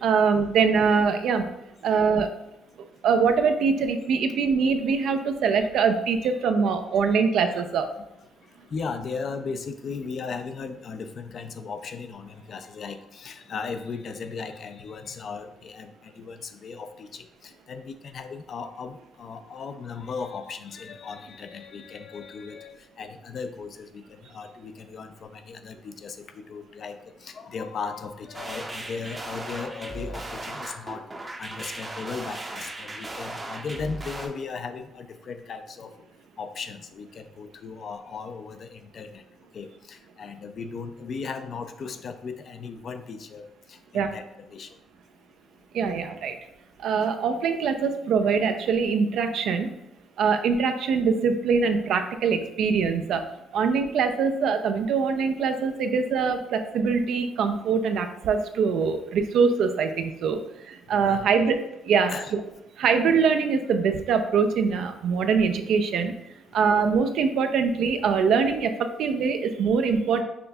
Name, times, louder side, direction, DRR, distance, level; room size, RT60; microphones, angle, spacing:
voice 1, 0.0-1.4 1.8-2.3 3.0-7.9 43.9-44.1 45.7-46.4 46.8-49.7 50.2-53.2 53.5-60.4 60.7-61.6 61.8-62.4 62.8-66.1 66.5-70.2, right 5 dB, 75° right, 7 dB, 0.4 m, -23 dB
voice 2, 6.2-7.2 8.0-8.1 8.7-24.0 24.3-35.9 36.4-39.2 39.5-44.7 61.0-61.2 62.1-62.3, left 5 dB, 55° left, 9 dB, 0.4 m, -37 dB
sound 1, 28.3-34.3, right 2 dB, 25° right, 0.6 m, -37 dB
5.8 x 2.6 x 2.2 m, 0.86 s
cardioid pair, 90°, 0 cm